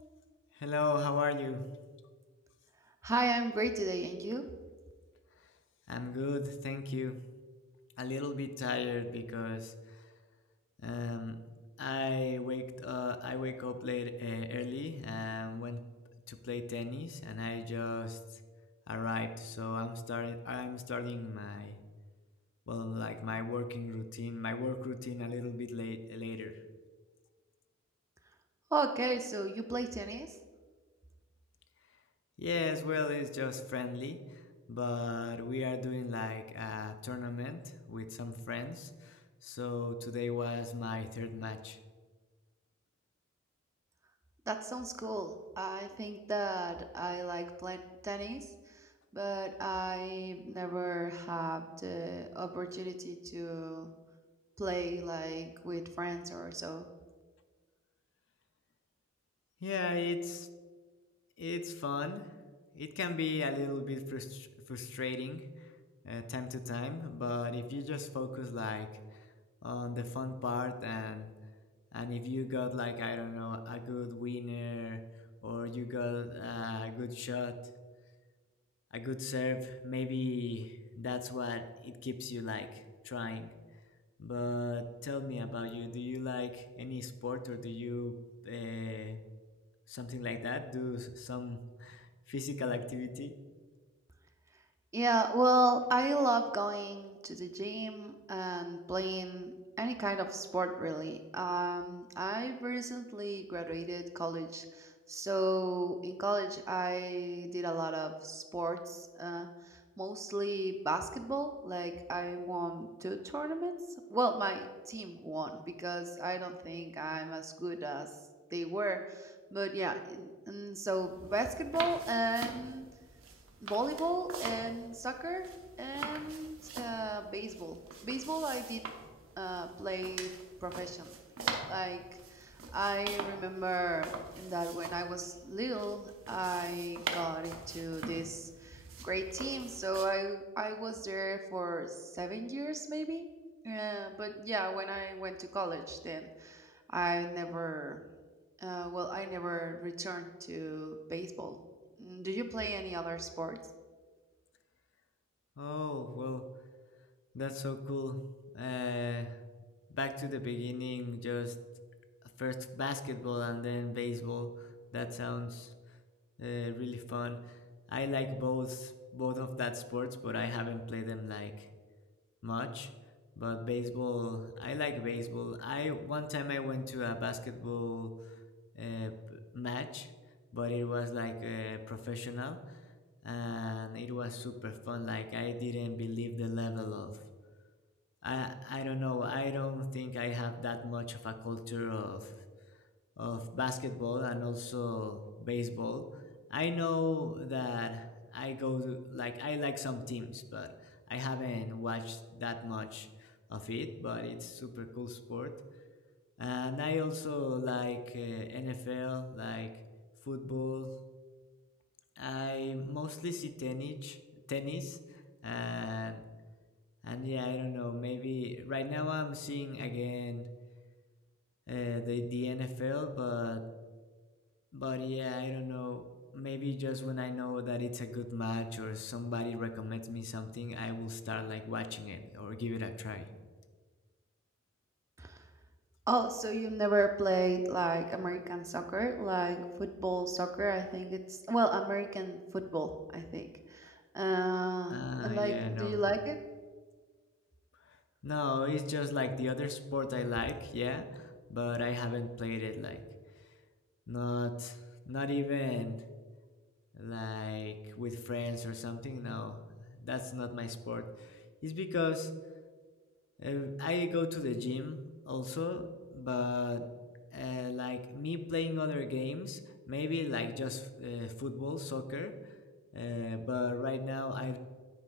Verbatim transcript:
Hello, how are you? Hi, I'm great today, and you? I'm good, thank you. A little bit tired because um, I waked uh, I wake up late uh, early and went to play tennis, and I just arrived. So I'm starting I'm starting my well like my working routine, my work routine a little bit late later. Okay, so you play tennis? Yes, well, it's just friendly, but we are doing like a tournament with some friends. So today was my third match. That sounds cool. I think that I like playing tennis, but I never have the opportunity to play like with friends or so. Yeah, it's it's fun. It can be a little bit frust- frustrating uh, time to time, but if you just focus like on the fun part and and if you got like I don't know a good winner or you got a good shot, a good serve, maybe that's what it keeps you like trying. But tell me about you. Do you like any sport or do you uh, something like that? Do some physical activity? Yeah, well, I love going to the gym and playing any kind of sport, really. Um, I recently graduated college. So in college, I did a lot of sports, uh, mostly basketball. Like, I won two tournaments. Well, my team won because I don't think I'm as good as they were. But yeah, and so basketball and volleyball and soccer and uh, baseball. Baseball, I did uh, play professionally. Like, I remember that when I was little, I got into this great team. So I I was there for seven years maybe. Uh, but yeah, when I went to college, then I never. Uh, well, I never returned to baseball. Mm, Do you play any other sports? Oh, well, that's so cool. Uh, back to the beginning, just first basketball and then baseball. That sounds uh, really fun. I like both both of that sports, but I haven't played them like much. But baseball, I like baseball. I one time I went to a basketball uh, match, but it was like uh, professional, and it was super fun. Like I didn't believe the level of. I I don't know. I don't think I have that much of a culture of of basketball and also baseball. I know that I go to, like I like some teams, but I haven't watched that much of it. But it's super cool sport, and I also like uh, N F L, like football. I mostly see tennis, tennis, and and yeah, I don't know. Maybe right now I'm seeing again uh, the the N F L, but but yeah, I don't know. Maybe just when I know that it's a good match or somebody recommends me something, I will start like watching it or give it a try. Oh, so you never played like American soccer, like football, soccer? I think it's well, American football, I think. Uh, Ah, and yeah, like, do you like no. it? No, it's just like the other sport I like, yeah, but I haven't played it like not not even like with friends or something. No, that's not my sport. It's because uh, I go to the gym also, but uh, like me playing other games, maybe like just uh, football, soccer. Uh, but right now, I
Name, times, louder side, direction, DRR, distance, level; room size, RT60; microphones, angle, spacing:
voice 1, 0.6-1.6 5.9-7.2 8.0-9.7 10.8-11.4 11.8-15.8 16.3-18.2 18.9-21.8 22.7-26.5 32.4-34.2 34.7-41.8 59.6-60.5 61.4-62.3 62.7-65.5 66.0-68.9 69.6-71.3 71.9-75.0 75.4-77.5 78.9-83.5 84.2-88.1 88.4-89.2 89.9-93.3 155.6-156.4 157.3-158.2 158.5-159.4 159.9-161.5 162.4-165.7 166.4-167.6 167.9-171.7 172.4-172.9 173.4-178.1 178.7-180.1 180.5-182.8 183.2-187.1 188.2-192.3 193.2-196.1 196.5-198.1 198.3-200.7 201.1-205.5 206.4-209.7 210.3-210.9 212.2-214.2 214.5-215.0 215.4-216.2 217.0-220.5 221.7-223.6 224.7-226.0 226.3-233.3 243.8-243.9 244.9-246.0 248.2-253.0 254.1-254.8 255.1-256.0 256.9-262.3 263.4-265.0 265.3-266.9 267.3-269.6 269.9-272.3 272.9-274.6, left 4 dB, 60° left, 10 dB, 0.5 m, -36 dB
voice 2, 3.0-4.4 28.7-30.3 44.5-48.5 49.1-53.9 54.6-56.9 94.9-113.8 114.1-118.1 118.5-122.8 123.6-125.5 125.8-128.8 129.4-130.3 130.6-131.1 131.7-132.0 132.3-143.3 143.6-148.0 148.6-151.6 152.0-153.6 235.2-235.4 236.1-246.4, right 2 dB, 15° right, 7 dB, 0.4 m, -35 dB
sound 1, 120.9-140.1, right 4 dB, 80° right, 0.9 m, -44 dB
9.5 x 9.3 x 2.3 m, 1.4 s
head